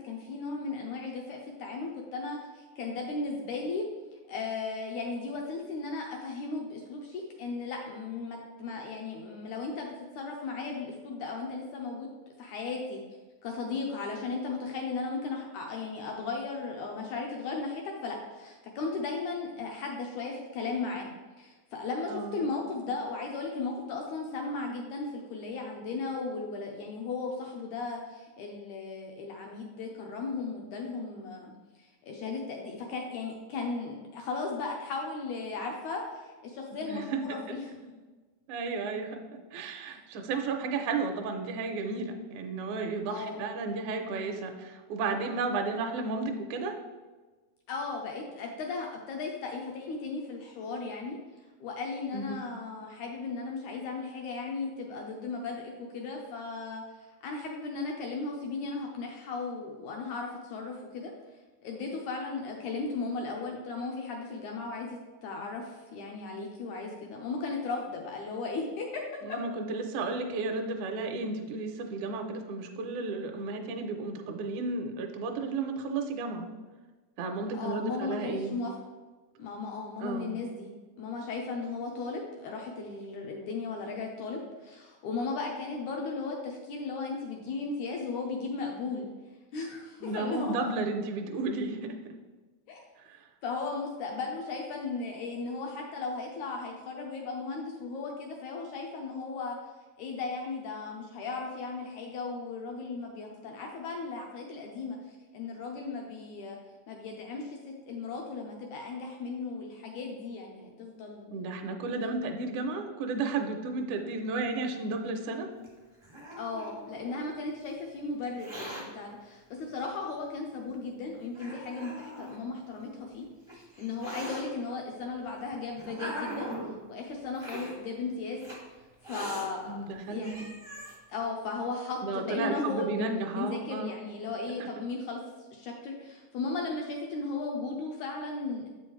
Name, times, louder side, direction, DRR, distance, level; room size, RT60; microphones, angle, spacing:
voice 1, 0.0-3.9 4.3-9.9 10.1-12.1 12.4-13.0 13.4-21.1 21.4-31.5 31.8-37.7 39.8-39.9 43.1-43.4 47.7-51.2 51.6-56.8 57.2-61.1 61.6-69.4 77.5-78.7 79.4-80.7 81.0-89.1 89.5-90.7 92.7-92.8 93.4-99.6 100.0-105.0 105.3-106.6 106.9-107.6 107.9-111.3 112.0-112.1 116.4-123.3 123.5-126.5 126.9-128.5 129.0-130.5 131.1-135.2 135.5-138.7, left 4 dB, 85° left, 1 dB, 1.7 m, -36 dB
voice 2, 22.1-22.5 36.8-37.6 38.5-39.2 39.5-46.8 52.1-52.4 69.2-76.5 77.2-78.6 80.0-80.4 90.0-91.8 93.1-93.2 111.3-115.5 129.7-130.3 132.0-133.9 134.6-134.7, right 3 dB, 75° right, 4 dB, 1.8 m, -33 dB
Hiss, 115.6-117.3 118.2-118.8 119.8-119.9 120.7-120.8 121.3-122.3 123.2-124.4 125.3-126.8 127.3-127.7 128.4-128.6 129.0-129.5 129.9-130.0 130.2-130.9, equal, 55° right, 0.3 m, -41 dB
7.8 x 6.1 x 3.1 m, 1.3 s
omnidirectional pair, 4.1 m